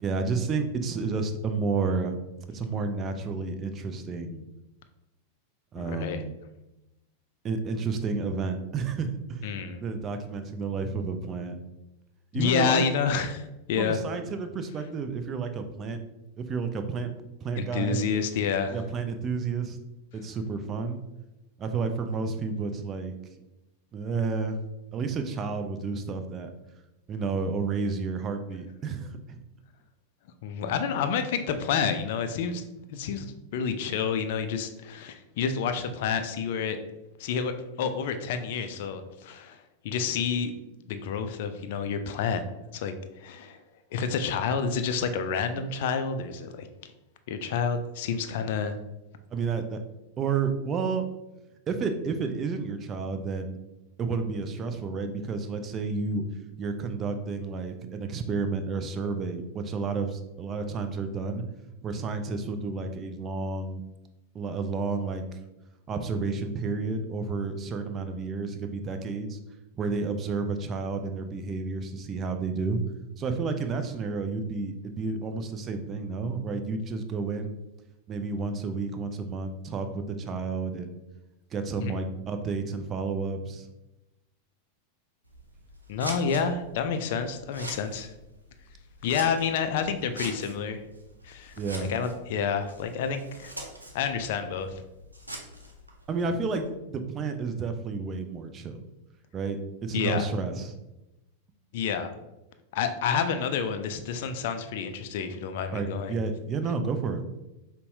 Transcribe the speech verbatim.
Yeah, I just think it's just a more it's a more naturally interesting um, Right. in- interesting event Mm. than documenting the life of a plant. Even though, Yeah, like, you know, from a yeah. scientific perspective, if you're like a plant, if you're like a plant plant guy, Enthusiast, yeah, yeah. plant enthusiast, it's super fun. I feel like for most people, it's like, eh, at least a child will do stuff that you know will raise your heartbeat. Mm, I don't know. I might pick the plant, you know. It seems it seems really chill, you know. You just you just watch the plant, see where it see it oh over ten years. So you just see the growth of, you know, your plant. It's like if it's a child, is it just like a random child or is it like your child? It seems kind of I mean that that or well, if it if it isn't your child, then it wouldn't be as stressful, right? Because let's say you you're conducting like an experiment or a survey, which a lot of a lot of times are done, where scientists will do like a long a long like observation period over a certain amount of years. It could be decades, where they observe a child and their behaviors to see how they do. So I feel like in that scenario, you'd be it'd be almost the same thing, no? Right? You'd just go in maybe once a week, once a month, talk with the child and get some like Mhm. updates and follow ups. No, yeah, that makes sense. That makes sense. Yeah, I mean, I, I think they're pretty similar. Yeah. Like I don't, yeah, like I think I understand both. I mean, I feel like the plant is definitely way more chill, right? It's no Yeah, stress. yeah. I I have another one. This this one sounds pretty interesting if you don't mind All me right. going. Yeah. Yeah. No, go for it.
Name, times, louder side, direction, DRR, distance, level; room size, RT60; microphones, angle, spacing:
voice 1, 0.0-2.2 2.5-4.5 5.7-6.3 7.4-9.5 9.8-11.6 12.3-12.9 13.8-16.0 16.4-18.0 18.7-19.8 20.1-21.0 21.6-23.1 23.9-24.6 24.9-26.5 27.1-29.4 49.3-49.8 50.2-51.0 51.7-53.6 54.0-56.2 56.6-61.4 61.8-63.8 64.3-65.2 65.9-69.4 69.7-72.8 73.2-77.6 78.1-81.0 81.5-83.7 91.6-91.9 96.1-98.8 99.3-100.7 105.7-107.2, right 4 dB, 25° right, 7 dB, 0.4 m, -31 dB
voice 2, 5.8-6.2 9.4-9.8 12.3-14.0 17.6-18.8 30.4-32.6 32.9-36.8 37.2-40.5 40.9-42.4 42.7-43.6 43.9-46.9 47.3-48.8 81.8-81.9 85.9-88.1 89.0-90.8 91.2-93.5 93.9-94.8 99.9-100.3 101.7-102.1 102.7-106.1, left 6 dB, 50° left, 8 dB, 0.3 m, -29 dB
Scissors, 85.2-96.7, right 1 dB, 85° right, 0.6 m, -44 dB
5.3 x 2.2 x 2.7 m, 0.96 s
figure-of-eight pair, 90°, 0 cm